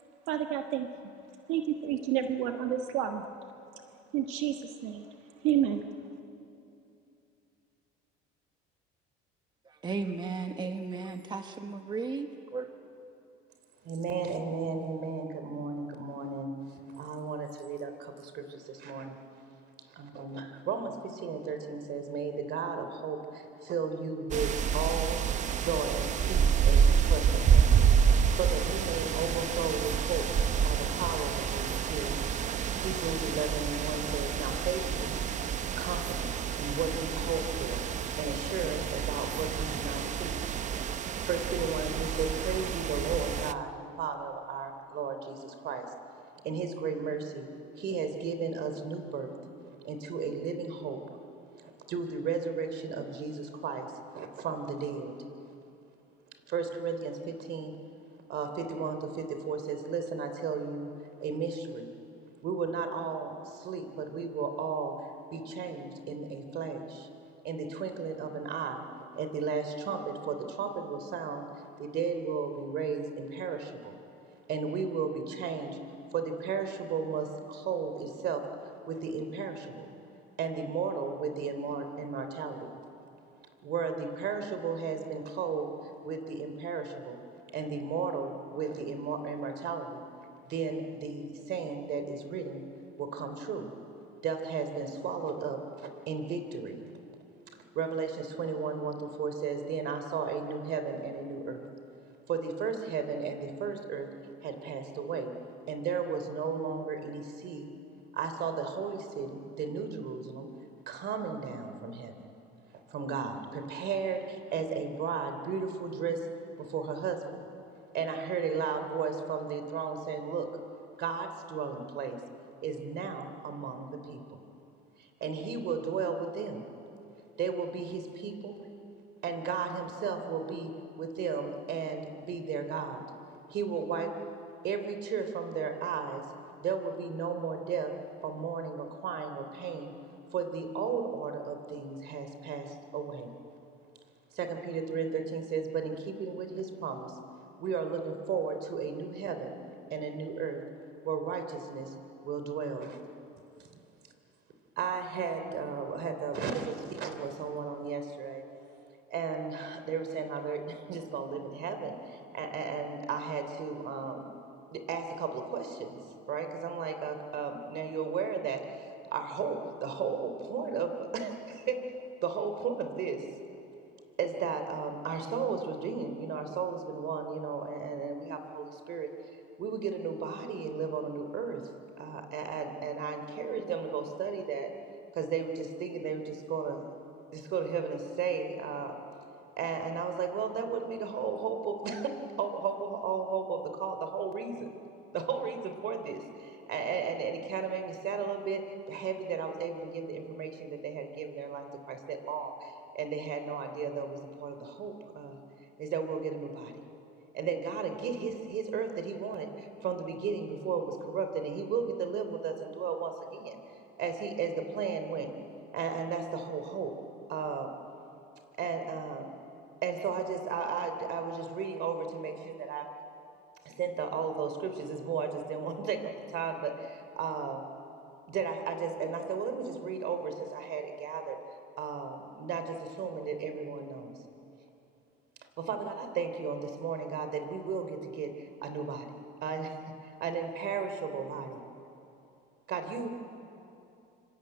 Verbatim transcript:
Father God, thank you. Thank you for each and every one on this line. In Jesus' name, amen. Amen, amen. Tasha Marie. Amen, amen, amen. Good morning, good morning. I wanted to read a couple scriptures this morning. Um, Romans fifteen and thirteen says, may the God of hope fill you with all joy and peace as you trust in him, so that you may overflow with hope by the power of the Spirit. Hebrews eleven and one says, now faith is confidence in what we hope for and assurance about what we do not see. First Peter one and three says, praise be the Lord God, Father of our Lord Jesus Christ. In his great mercy, he has given us new birth into a living hope through the resurrection of Jesus Christ from the dead. First Corinthians fifteen, uh, fifty-one to fifty-four says, listen, I tell you a mystery. We will not all sleep, but we will all be changed in a flash, in the twinkling of an eye, at the last trumpet, for the trumpet will sound, the dead will be raised imperishable, and we will be changed, for the perishable must clothe itself with the imperishable, and the mortal with the immortality. Where the perishable has been clothed with the imperishable, and the mortal with the immortality, then the saying that is written will come true. Death has been swallowed up in victory. Revelation twenty-one, one through four says, then I saw a new heaven and a new earth. For the first heaven and the first earth had passed away, and there was no longer any sea. I saw the holy city, the new Jerusalem, coming down from heaven, from God, prepared as a bride, beautiful dressed before her husband. And I heard a loud voice from the throne saying, look, God's dwelling place is now among the people, and he will dwell with them. They will be his people, and God himself will be with them and be their God. He will wipe every tear from their eyes. There will be no more death or mourning or crying or pain, for the old order of things has passed away. Second Peter three and thirteen says, but in keeping with his promise, we are looking forward to a new heaven and a new earth where righteousness will dwell. I had uh, had the speech for someone on yesterday, and they were saying how they're just gonna live in heaven, and, and I had to um, ask a couple of questions, right? Because I'm like, uh, um, now you're aware that our hope, the whole point of the whole point of this is that um, our soul is redeemed. You know, our soul has been won. You know, and, and we have the Holy Spirit. We would get a new body and live on a new earth. Uh, and, and I encouraged them to go study that, because they were just thinking they were just going to just go to heaven and stay. Uh, and, and I was like, well, that wouldn't be the whole hope of whole, whole, whole hope of the call, the whole reason, the whole reason for this. And, and, and it kind of made me sad a little bit, heavy that I was able to give the information that they had given their life to Christ that long, and they had no idea that was a part of the hope uh, is that we'll get a new body. And that God will get his, his earth that he wanted from the beginning before it was corrupted. And he will get to live with us and dwell once again as he as the plan went. And, and that's the whole hope. Uh, and um, and so I just, I, I, I was just reading over to make sure that I sent the, all of those scriptures. It's more, I just didn't want to take up the time. But uh, that I, I just, and I said, well, let me just read over since I had it gathered. Uh, not just assuming that everyone knows. Well, Father God, I thank you on this morning, God, that we will get to get a new body, an, an imperishable body. God, you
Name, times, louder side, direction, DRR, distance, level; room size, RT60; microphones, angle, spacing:
voice 1, 0.3-0.9 1.5-3.2 4.1-5.0 5.4-5.8, right 11 dB, 80° right, 5 dB, 1.5 m, -29 dB
voice 2, 9.8-12.7, right 4 dB, 20° right, 6 dB, 1.4 m, -35 dB
voice 3, 13.8-19.2 19.9-25.3 25.5-27.7 28.3-32.2 32.8-35.2 35.8-37.8 38.2-40.4 41.2-45.9 46.4-47.5 47.8-49.3 49.8-51.0 51.9-55.2 56.5-57.8 58.3-60.9 61.2-61.9 62.4-67.1 67.4-68.9 69.2-73.9 74.5-75.8 76.1-78.5 78.9-79.9 80.4-82.8 83.6-87.2 87.5-90.0 90.4-92.6 93.0-93.7 94.2-96.8 97.7-101.7 102.3-104.2 104.4-105.3 105.7-107.7 108.1-110.5 110.9-112.3 112.7-116.3 116.6-117.4 117.9-120.6 121.0-122.2 122.6-124.4 125.0-126.6 127.4-128.6 129.2-133.0 133.5-134.2 134.6-136.2 136.6-138.0 138.2-139.9 140.3-143.3 144.3-147.2 147.6-149.5 149.9-150.7 151.0-151.9 152.2-153.0 153.7-153.8 154.8-158.4 159.1-164.3 164.7-166.0 166.3-171.9 172.2-173.3 174.2-179.1 179.6-181.7 182.0-184.7 185.1-186.8 187.3-189.0 189.6-194.8 195.1-205.4 205.8-206.7 207.3-213.6 214.0-215.3 215.7-217.0 217.3-217.7 218.6-219.3 219.8-222.9 223.6-227.6 228.3-231.4 231.8-234.1 235.6-239.1 239.4-241.6 242.7-243.2, right 6 dB, 55° right, 9 dB, 3.3 m, -34 dB
sound 1, 24.3-43.5, right 7 dB, 35° right, 0.8 m, -28 dB
25.5 x 25.5 x 9.1 m, 2.8 s
cardioid pair, 125°, 20 cm